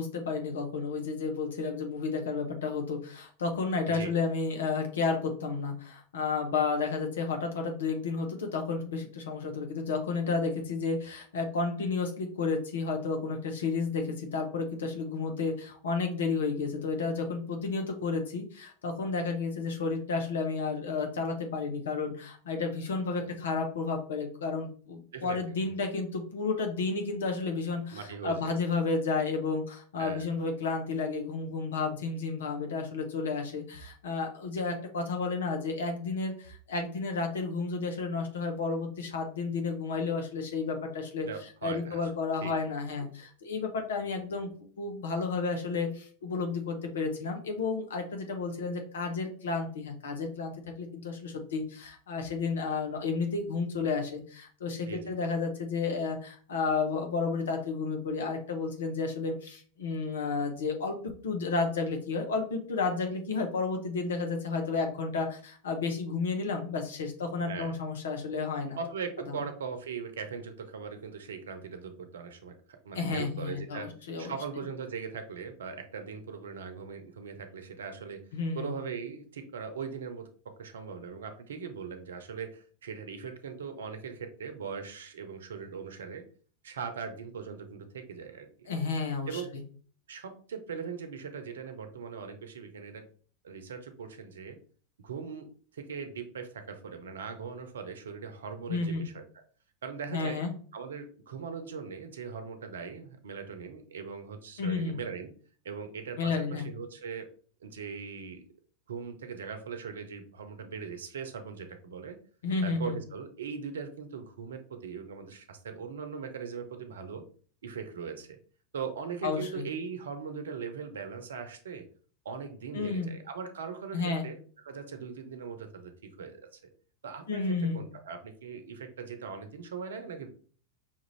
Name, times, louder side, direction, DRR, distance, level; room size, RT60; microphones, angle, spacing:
voice 1, 0.0-41.3 41.6-44.5 44.8-61.0 61.2-68.8 69.3-69.4 72.9-74.3 78.3-78.7 88.7-89.4 98.7-99.0 100.1-100.5 104.6-105.0 106.2-106.7 112.4-113.0 119.2-119.7 122.7-123.1 123.9-124.3 127.3-127.8, left 4 dB, 75° left, 4 dB, 0.9 m, -32 dB
voice 2, 25.1-25.7 27.9-28.6 30.0-30.3 41.2-42.1 42.4-42.5 43.0-43.1 54.8-55.2 67.4-67.8 68.8-78.2 78.5-86.3 86.6-88.7 89.3-89.5 90.1-93.1 93.4-94.6 95.0-99.2 99.8-100.4 100.7-105.3 105.6-107.3 107.6-108.4 108.9-112.2 112.6-117.2 117.6-118.4 118.7-121.8 122.2-124.4 124.6-126.6 127.0-130.3, right 6 dB, 80° right, 8 dB, 0.7 m, -40 dB
5.6 x 2.6 x 3.1 m, 0.44 s
hypercardioid pair, 90°, 0 cm